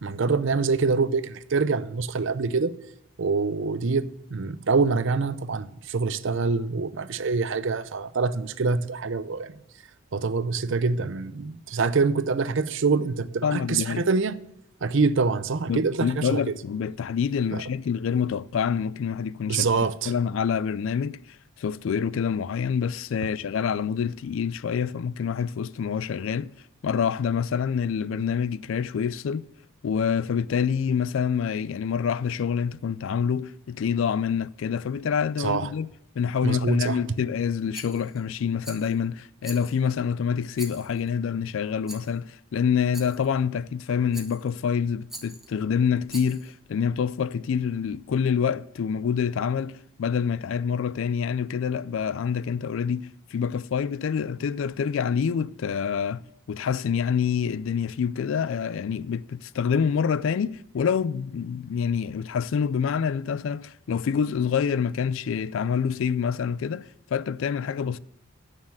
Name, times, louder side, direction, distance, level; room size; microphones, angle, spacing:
voice 1, 0.0-2.7 3.2-9.5 10.1-14.3 14.8-16.4 17.5-17.6 19.5-20.1 35.4-35.7 36.4-37.0, right 4 dB, 60° right, 0.6 m, -25 dB
voice 2, 13.4-14.0 15.7-19.7 20.1-26.5 26.8-29.5 29.8-35.9 36.2-68.0, left 7 dB, 60° left, 0.3 m, -27 dB
Rattle, 37.7-38.2 38.6-39.0 39.4-40.0 40.5-41.1 41.9-42.2 42.9-43.3 44.1-44.6 45.1-45.5 46.1-46.5, right 1 dB, ahead, 1.0 m, -43 dB
9.5 x 6.6 x 7.3 m
head